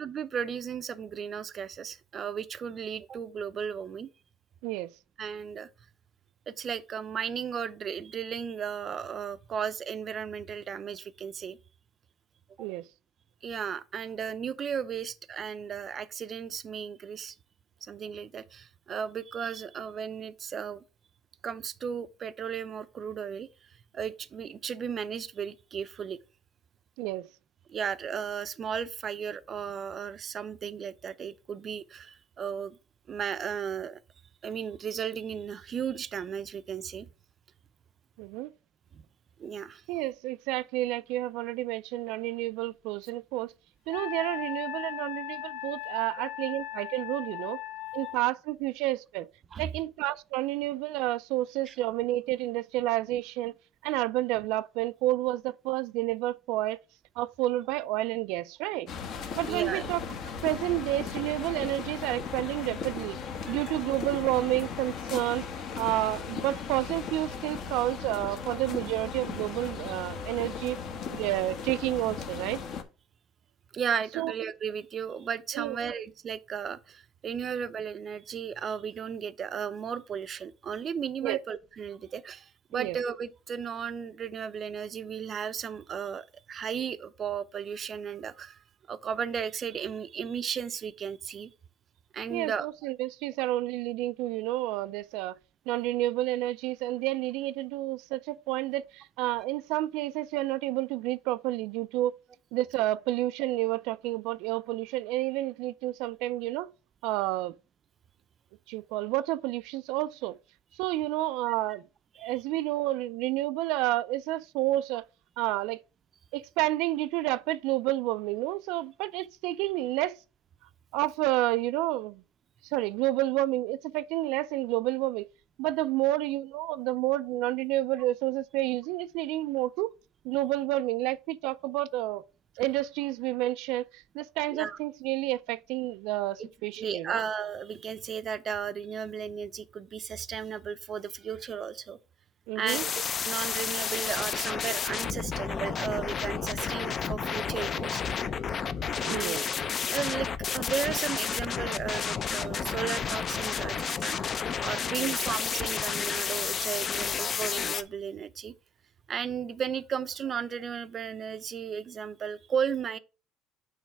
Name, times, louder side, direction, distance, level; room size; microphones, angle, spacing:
voice 1, 0.0-4.1 5.2-5.7 6.5-11.6 12.6-12.7 13.4-17.4 17.8-20.8 21.4-23.5 23.9-26.2 27.7-32.8 33.1-34.0 34.4-37.1 39.4-39.8 49.5-49.7 51.7-51.8 59.5-59.9 63.5-63.7 65.3-65.4 73.7-88.6 88.9-91.5 92.1-92.7 111.7-111.8 112.2-112.3 134.5-134.8 136.4-136.5 136.7-142.0 142.5-148.0 149.0-149.5 149.9-158.5 159.1-163.0, right 7 dB, 35° right, 0.5 m, -35 dB
voice 2, 38.2-38.5 39.9-43.5 43.9-47.6 47.9-49.3 49.6-53.5 53.8-56.8 57.2-58.9 59.4-60.0 60.4-63.2 63.5-65.4 65.8-70.8 71.1-72.6 74.2-74.3 75.5-75.8 81.2-81.4 82.7-83.0 92.3-95.3 95.7-102.1 102.5-106.7 107.0-107.5 108.7-110.4 110.8-111.8 112.2-115.0 115.4-115.8 116.3-120.2 120.9-122.2 122.6-125.3 125.6-129.9 130.2-132.2 132.6-137.2 142.5-142.8 149.0-149.5 155.0-155.2, right 16 dB, 85° right, 0.3 m, -30 dB
Wind instrument woodwind instrument, 43.9-48.2, left 14 dB, 85° left, 0.4 m, -38 dB
sound 1, 58.9-72.8, left 6 dB, 50° left, 1.3 m, -37 dB
sound 2, 142.7-157.8, left 6 dB, 30° left, 0.5 m, -31 dB
9.0 x 3.1 x 4.6 m
cardioid pair, 150°, 0 cm